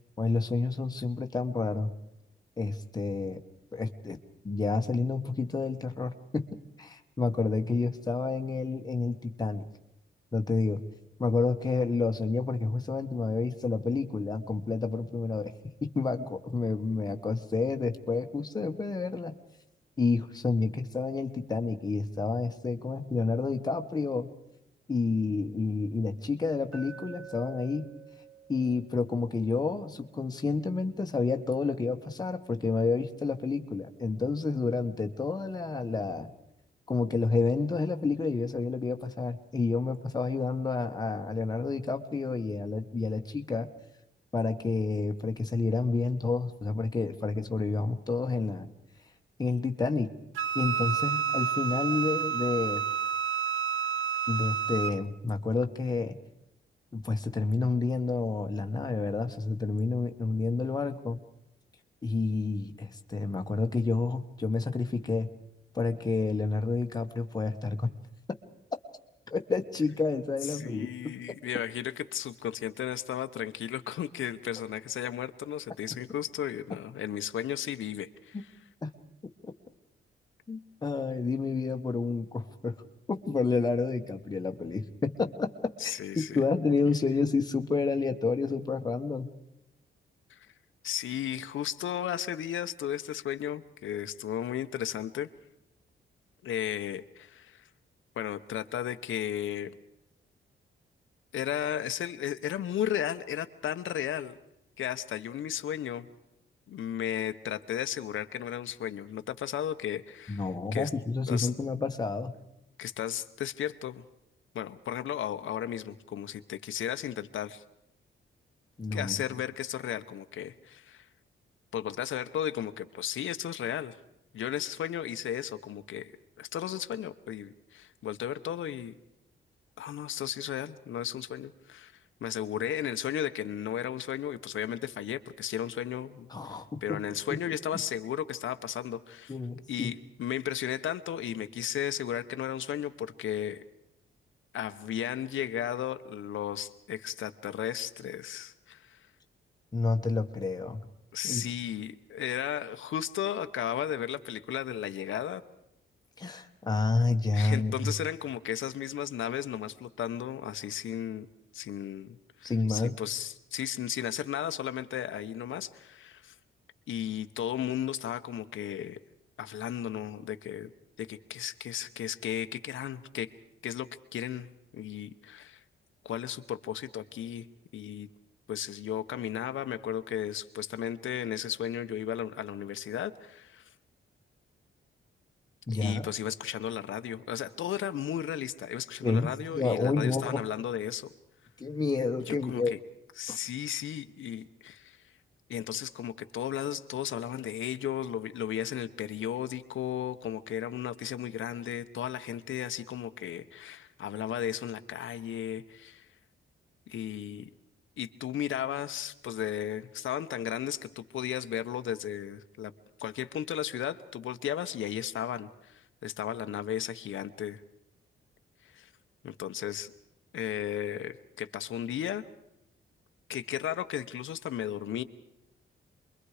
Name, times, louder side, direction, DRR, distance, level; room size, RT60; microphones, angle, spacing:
voice 1, 0.2-1.9 2.6-3.4 3.7-4.2 4.4-6.5 6.8-9.7 10.3-10.8 11.2-15.5 15.8-19.3 20.0-24.3 24.9-27.9 28.5-36.3 36.9-43.7 44.3-48.7 49.4-50.1 50.5-52.8 54.3-56.2 56.9-61.2 62.0-65.3 65.7-67.9 69.3-70.9 78.8-78.9 80.5-82.8 83.1-89.3 110.3-112.3 118.8-119.2 136.3-137.0 137.3-137.4 139.3-139.9 149.7-150.9 151.2-151.5 156.2-157.9 162.4-162.9 185.7-186.1 189.0-190.4 191.6-192.7 193.3-193.4, left 4 dB, 20° left, 5 dB, 1.2 m, -29 dB
Glass, 26.7-30.8, right 7 dB, 5° right, 2.0 m, -50 dB
Wind instrument woodwind instrument, 50.4-55.0, right 7 dB, 90° right, 1.0 m, -30 dB
voice 2, 70.4-78.4 85.8-86.4 90.3-90.5 90.8-95.3 96.4-97.7 98.2-99.8 101.3-104.4 104.8-106.1 106.7-110.9 111.3-111.5 112.8-114.0 114.5-117.6 118.9-121.1 121.7-124.0 124.3-128.9 129.8-131.9 132.2-136.5 136.8-139.3 139.7-143.6 144.5-149.0 151.1-155.4 157.3-161.3 161.5-166.3 166.9-169.0 169.4-170.7 171.0-173.4 173.6-174.5 174.7-175.6 176.0-177.5 177.7-178.1 178.5-183.7 185.7-191.1 192.3-192.8 193.2-195.0 195.5-206.0 206.9-207.5 208.0-212.7 213.0-217.6 218.7-218.9 219.2-219.9 220.3-222.2 223.3-225.0, left 10 dB, 80° left, 8 dB, 1.0 m, -35 dB
28.0 x 22.5 x 4.9 m, 0.85 s
wide cardioid pair, 175°, 20 cm